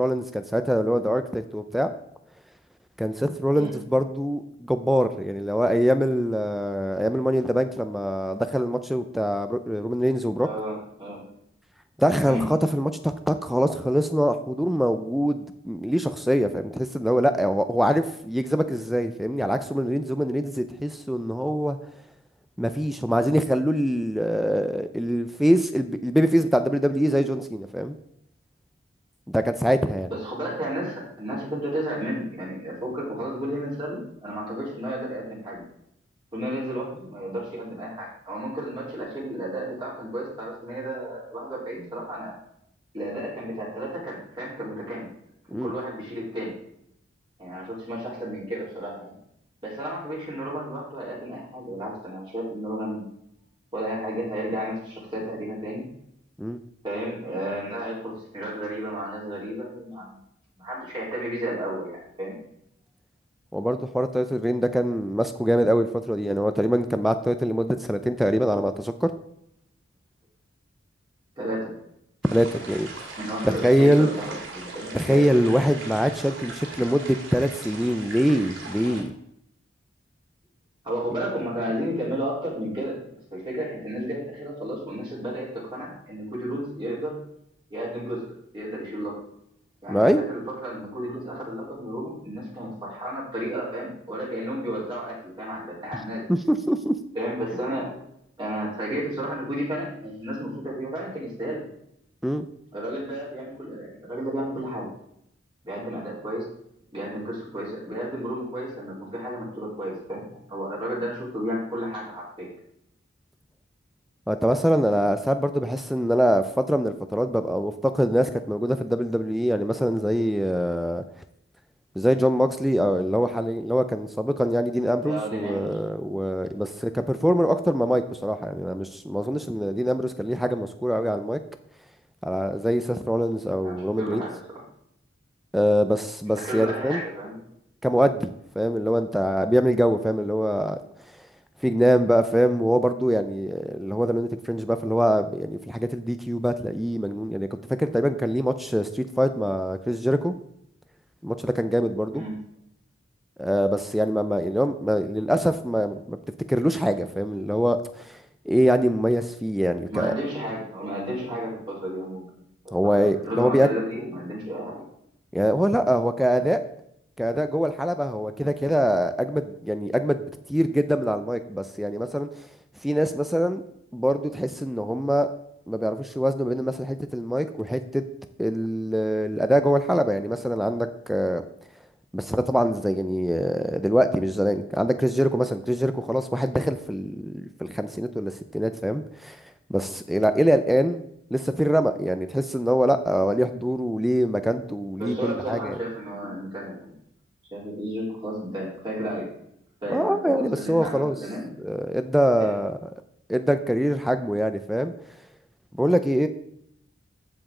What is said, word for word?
رولينز كان ساعتها اللي هو ذا اركتكت وبتاع، كان سيث رولينز برضو جبار يعني. اللي هو ايام ال ايام الماني ان ذا بانك لما دخل الماتش بتاع رومان رينز وبروك، اه اه دخل خطف الماتش تك تك خلاص خلصنا، حضور موجود، ليه شخصيه فاهم، تحس ان هو لا هو, هو عارف يجذبك ازاي فاهمني، على عكس رومان رينز. رومان رينز تحسه ان هو مفيش، هم عايزين يخلوه ال- الفيس الب- البيبي فيس بتاع الدبليو دبليو اي زي جون سينا فاهم. ده كان ساعتها يعني. بس خد بالك، يعني الناس الناس هتبدا تزهق منه يعني. فكك وخلاص، بول هيمن سابه، انا ما اعتقدش ان هو يقدر يقدم حاجه. كل ما ينزل لوحده ما يقدرش يقدم اي حاجه. هو ممكن الماتش الاخير الاداء بتاعه كان كويس، بتاع راس المانيا ده واحد وأربعين. بصراحه انا الاداء كان بتاع الثلاثه، كان فاهم، كان متكامل، كان كل امم واحد بيشيل التاني. يعني انا ما شفتش ماتش احسن من كده بصراحه يعني. بس انا ما اعتقدش ان رومان لوحده هيقدم اي حاجه. بالعكس، انا شايف ان رومان ولا اي حاجه، هيرجع نفس الشخصيه تقريبا تاني. امم فاهم؟ آه، ان انا هيدخل في سيناريوهات غريبه مع ناس غريبه، ما ما حدش هيهتم بيه زي الاول يعني. فاهم؟ وبرضه حوار التايتل رين ده كان ماسكه جامد قوي الفتره دي يعني. هو تقريبا كان معاه التايتل لمده سنتين تقريبا على ما اتذكر، ثلاثه. ثلاثه يعني. من واحد وعشرين تخيل، ولا تخيل واحد معاه تشامبيون شيب لمده ثلاث سنين، ليه ليه؟ هو خد بالك، هم كانوا عايزين يكملوا اكتر من كده، بس الفكره كانت الناس جابت اخرها خلاص، والناس بدات تقتنع ان كودي رودز يقدر يقدم قصه، يقدر يشيل لقب. يعني ما انا اي فاكر الفتره لما كودي رودز اخذ اللقب من رومان، الناس كانت فرحانه بطريقه، فاهم، ولا كانهم بيوزعوا اكل، فاهم، على على الناس. فاهم؟ بس انا انا اتفاجئت بصراحه ان كودي فعلا، يعني الناس مبسوطه فيه، وفعلا كان يستاهل. مم. الراجل ده بيعمل كل يعني الراجل ده بيعمل كل حاجه. بيقدم اداء كويس، بيقدم قصه كويسه، بيقدم برومو كويس لما يكون في حاجه مكتوبه كويس. فاهم؟ هو الراجل ده انا شفته بيعمل كل حاجه حرفيا. انت مثلا، انا ساعات برضو بحس ان انا في فتره من الفترات ببقى مفتقد ناس كانت موجوده في الدبليو دبليو اي يعني. مثلا زي آه، زي جون ماكسلي، او اللي هو حاليا اللي هو كان سابقا يعني دين يا امبروز و... دين امبروز. و... بس كبرفورمر اكتر ما مايك بصراحه يعني. انا مش ما اظنش ان دين امبروز كان ليه حاجه مذكوره قوي على المايك على زي سيث رولينز انا او شفت رومان له حاجه رينز. بصراحه، أه بس مش بس فاكر له يعني اي فاهم، حاجه. فاهم؟ كمؤدي فاهم اللي هو انت بيعمل جو فاهم اللي هو في جنان بقى فاهم. وهو برضو يعني اللي هو ذا لونيتك فرنج بقى، في اللي هو يعني في الحاجات الدي كيو بقى تلاقيه مجنون يعني. كنت فاكر تقريبا كان ليه ماتش ستريت فايت مع كريس جيريكو، الماتش ده كان جامد برضو. امم آه بس يعني ما, ما يعني هو ما للاسف ما, ما بتفتكرلوش حاجه فاهم اللي هو ايه يعني مميز فيه يعني ما ك قدمش حاجه، هو ما قدمش حاجه في الفتره دي عموما. هو فتره إيه؟ اللي هو رومان بيقد... دلوقتي ما قدمش اي حاجه. يعني هو لا هو كأداء، كأداء جوه الحلبة هو كده كده أجمد يعني، أجمد بكتير جدا من على المايك. بس يعني مثلا في ناس مثلا برضو تحس إن هما ما بيعرفوش يوازنوا بين مثلا حتة المايك وحتة ال- الأداء جوه الحلبة يعني. مثلا عندك آه، بس ده طبعا زي يعني آه، دلوقتي مش زمان. عندك كريس جيريكو مثلا، كريس جيريكو خلاص واحد داخل في ال- في الخمسينات ولا الستينات فاهم. بس الى الى الان لسه في الرمق يعني. تحس ان هو لا هو ليه حضوره وليه مكانته وليه بس انا كل بصراحه حاجه انا يعني. شايف ان هو انتهى يعني. شايف ان جيركو خلاص انتهى، كفايه كده عليه. كفايه يعني، اه يعني خلاص بس هو اللي عمله خلاص زمان آه، ادى كفايه. ادى الكارير حجمه يعني فاهم. بقول لك ايه،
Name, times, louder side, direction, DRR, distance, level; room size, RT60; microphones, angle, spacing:
voice 1, 0.0-1.9 3.0-10.5 12.0-21.8 22.6-28.0 29.3-30.1 45.5-45.7 56.4-56.6 63.5-69.1 72.3-73.2 73.4-74.1 74.9-79.1 89.9-90.2 96.3-97.0 102.2-102.5 114.3-121.0 122.0-131.4 132.2-134.2 135.5-137.0 137.8-140.8 141.6-150.3 151.2-152.2 153.4-156.2 156.5-157.8 158.1-158.2 158.5-160.1 162.7-163.7 165.3-166.6 167.2-170.2 170.5-172.3 172.8-173.6 173.9-175.3 175.7-178.0 178.4-181.4 182.1-189.4 189.7-191.0 191.3-195.7 199.9-201.1 201.6-202.8 203.3-204.9 205.8-206.3, equal, ahead, 9 dB, 0.4 m, -24 dB
voice 2, 10.4-11.3 12.3-12.4 30.1-35.6 36.3-42.3 42.9-45.1 45.6-46.5 47.4-49.1 49.6-53.0 53.7-55.8 56.8-60.2 60.6-62.3 71.4-71.7 73.2-75.6 80.8-83.0 83.3-87.2 87.7-88.2 88.5-89.1 89.8-96.2 97.1-98.0 98.4-101.7 102.7-104.9 105.6-106.5 106.9-112.5 125.0-125.8 133.6-134.4 136.4-137.4 152.1-152.4 159.9-162.3 162.6-164.9 195.0-196.9 197.5-199.3 199.8-201.5 202.4-202.6, equal, 25° right, -6 dB, 3.7 m, -32 dB
sound 1, 72.2-79.0, right 3 dB, 85° right, 2.7 m, -40 dB
14.5 x 5.0 x 3.8 m, 0.74 s
head